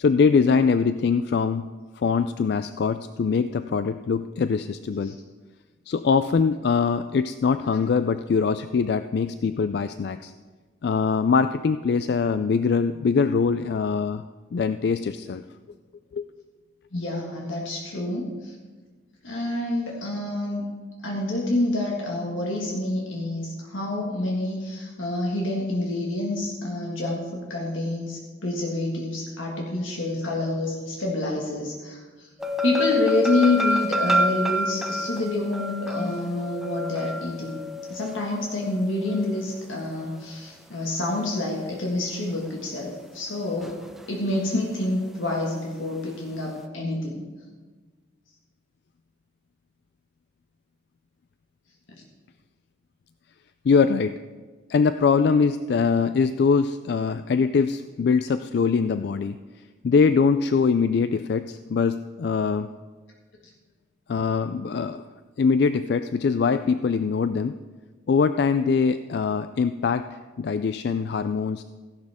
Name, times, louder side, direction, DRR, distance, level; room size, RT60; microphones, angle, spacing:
voice 1, 0.0-1.7 2.0-5.2 5.9-10.3 10.8-14.2 14.5-15.4 16.1-16.3 53.7-54.2 54.7-59.4 59.8-62.7 64.1-65.0 65.4-67.6 68.1-71.6, left 5 dB, 55° left, 11 dB, 0.3 m, -23 dB
voice 2, 16.9-18.6 19.2-20.7 21.0-32.3 32.6-37.6 37.9-43.8 44.1-47.2, left 2 dB, 80° left, -2 dB, 1.7 m, -27 dB
sound 1, 32.4-39.7 43.6-44.0 44.3-44.4, left 1 dB, ahead, 0.5 m, -28 dB
15.0 x 11.5 x 3.5 m, 1.4 s
head